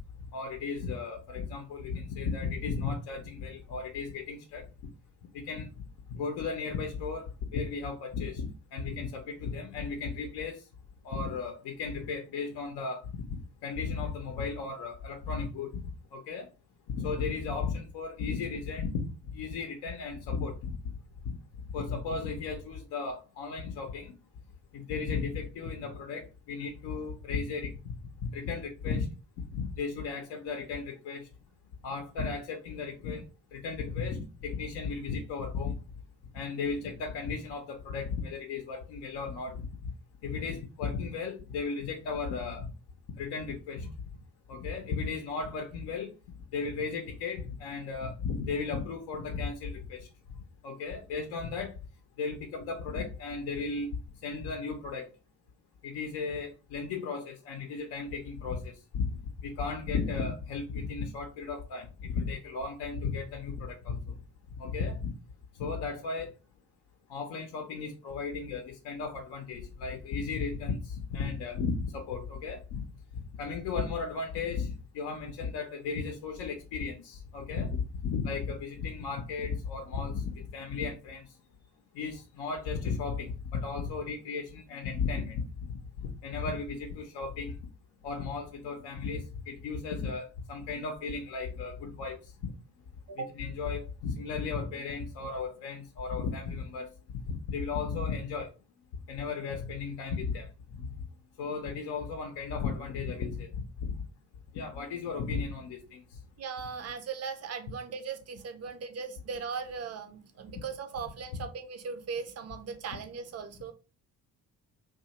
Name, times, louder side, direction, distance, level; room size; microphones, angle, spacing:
voice 1, 0.3-4.7 5.3-5.7 6.1-10.6 11.0-16.5 16.9-20.7 21.2-24.1 24.7-27.9 28.3-29.1 29.5-31.3 31.8-33.3 33.5-35.8 36.3-39.7 40.2-42.7 43.2-43.9 44.5-46.1 46.5-50.1 50.6-51.7 52.2-53.9 54.2-55.1 55.8-59.1 59.4-64.2 64.6-65.1 65.6-66.3 67.1-72.8 73.1-81.3 81.9-87.6 88.0-92.5 93.2-96.9 97.3-98.5 99.1-100.5 100.8-101.1 101.4-103.9 104.5-106.0, left 5 dB, 55° left, 0.7 m, -35 dB
voice 2, 106.4-113.7, right 5 dB, 30° right, 0.6 m, -38 dB
2.7 x 2.4 x 2.9 m
hypercardioid pair, 45°, 49 cm